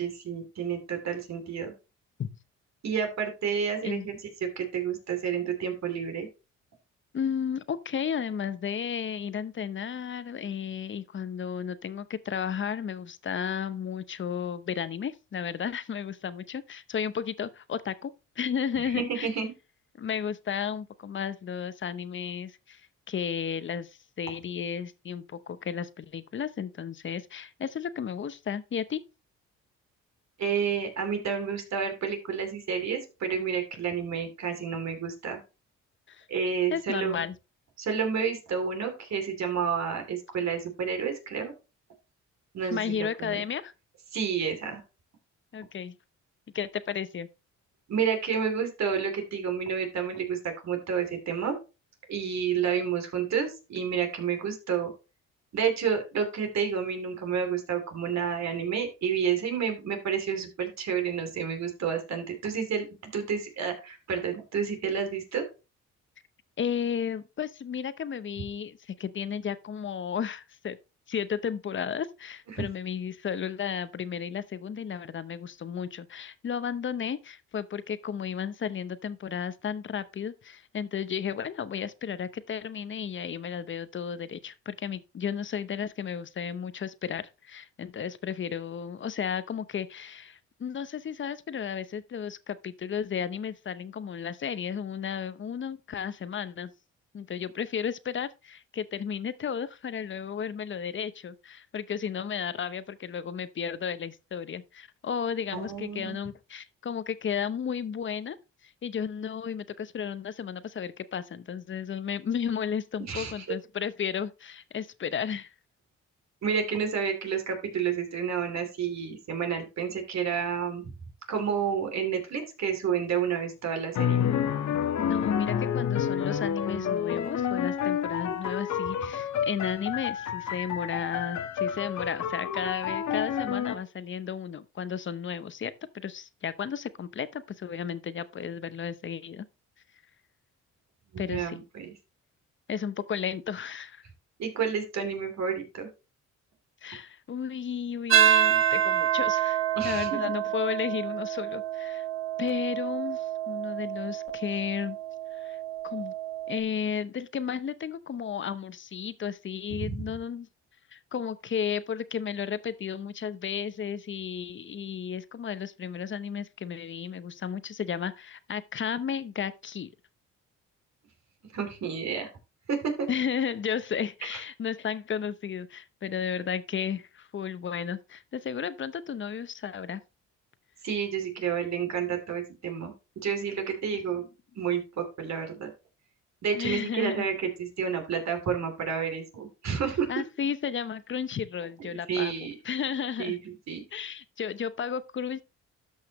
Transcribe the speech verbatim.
Sí, sí, tiene total sentido. Y aparte de hacer Sí. ejercicio, ¿qué te gusta hacer en tu tiempo libre? Mm, ok, además de ir a entrenar eh, y cuando no tengo que trabajar, me gusta mucho ver anime, la verdad, me gusta mucho. Soy un poquito otaku. Me gusta un poco más los animes que las series y un poco que las películas, entonces eso es lo que me gusta. ¿Y a ti? Eh, a mí también me gusta ver películas y series, pero mira que el anime casi no me gusta. Eh, Es solo, normal. solo me he visto uno que se llamaba Escuela de Superhéroes, creo. No sé My si Hero la conoces. Academia. Sí, esa. Ok. ¿Y qué te pareció? Mira que me gustó lo que te digo, a mi novio también le gusta como todo ese tema y la vimos juntos y mira que me gustó. De hecho, lo que te digo, a mí nunca me ha gustado como nada de anime y vi eso y me, me pareció súper chévere, no sé, me gustó bastante. ¿Tú sí, se- tú te, ah, perdón, ¿tú sí te la has visto? Eh, pues mira que me vi, sé que tiene ya como se- siete temporadas, pero me vi solo la primera y la segunda y la verdad me gustó mucho. Lo abandoné fue porque como iban saliendo temporadas tan rápido, entonces yo dije, bueno, voy a esperar a que termine y ahí me las veo todo derecho, porque a mí yo no soy de las que me gusta mucho esperar, entonces prefiero, o sea, como que no sé si sabes, pero a veces los capítulos de anime salen como en la serie, una, uno cada semana. Entonces yo prefiero esperar que termine todo para luego vérmelo derecho, porque si no me da rabia porque luego me pierdo de la historia. O digamos que queda Oh. un- como que queda muy buena y yo no, y me toca esperar una semana para saber qué pasa. Entonces eso me, me molesta un poco, entonces prefiero esperar. Mira que no sabía que los capítulos se estrenaban así semanal, pensé que era um, como en Netflix que suben de una vez toda la serie. No, mira que cuando son los animes nuevos o las temporadas nuevas, sí, en anime sí se demora, sí se demora, o sea, cada vez, cada semana va saliendo uno cuando son nuevos, ¿cierto? Pero s- ya cuando se completa, pues obviamente ya puedes verlo de seguido, pero Vean sí, pues. es un poco lento. ¿Y cuál es tu anime favorito? Uy, uy, uy, tengo muchos. La verdad no puedo elegir uno solo, pero uno de los que como eh, del que más le tengo como amorcito, así, no, no, como que porque me lo he repetido muchas veces y, y es como de los primeros animes que me vi, me gusta mucho, se llama Akame ga Kill. No, ni idea. Yo sé, no es tan conocido, pero de verdad que full bueno. De seguro de pronto tu novio sabrá. Sí, yo sí creo, a él le encanta todo ese tema. Yo sí lo que te digo, muy poco, la verdad. De hecho, ni siquiera sabía que existía una plataforma para ver eso. Así se llama Crunchyroll, yo la pago. Sí, sí, sí, sí. Yo, yo pago Crunchyroll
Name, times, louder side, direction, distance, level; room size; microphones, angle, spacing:
voice 1, 0.0-1.7 2.8-6.3 18.8-19.5 30.4-35.4 36.3-37.2 37.8-41.5 42.5-43.4 44.1-44.8 47.9-51.6 52.1-54.9 55.5-65.4 72.5-72.6 105.5-106.2 113.1-113.4 116.4-120.9 121.3-124.2 141.1-141.9 144.4-145.9 149.7-150.3 171.5-172.3 172.7-173.1 174.3-174.4 180.8-184.3 184.5-185.7 186.4-190.1 191.8-192.5 193.2-193.8, right 7 dB, 60° right, 2.9 m, -30 dB
voice 2, 7.1-19.3 20.0-22.8 23.1-29.0 36.1-36.2 36.7-37.3 42.6-43.7 45.5-45.9 46.5-47.3 66.6-70.8 71.1-96.7 97.1-108.4 108.6-115.5 125.0-139.5 141.2-141.6 142.7-144.0 146.8-152.0 152.4-155.0 155.4-155.6 155.8-156.1 156.5-160.5 160.9-169.9 173.1-180.0 186.5-187.3 190.1-192.3 192.6-193.4 193.9-195.4, left 7 dB, 40° left, 0.7 m, -33 dB
sound 1, 124.0-133.8, left 8 dB, 65° left, 1.3 m, -29 dB
sound 2, 148.1-156.6, right 11 dB, 45° right, 1.1 m, -27 dB
12.5 x 5.6 x 3.0 m
cardioid pair, 90°, 30 cm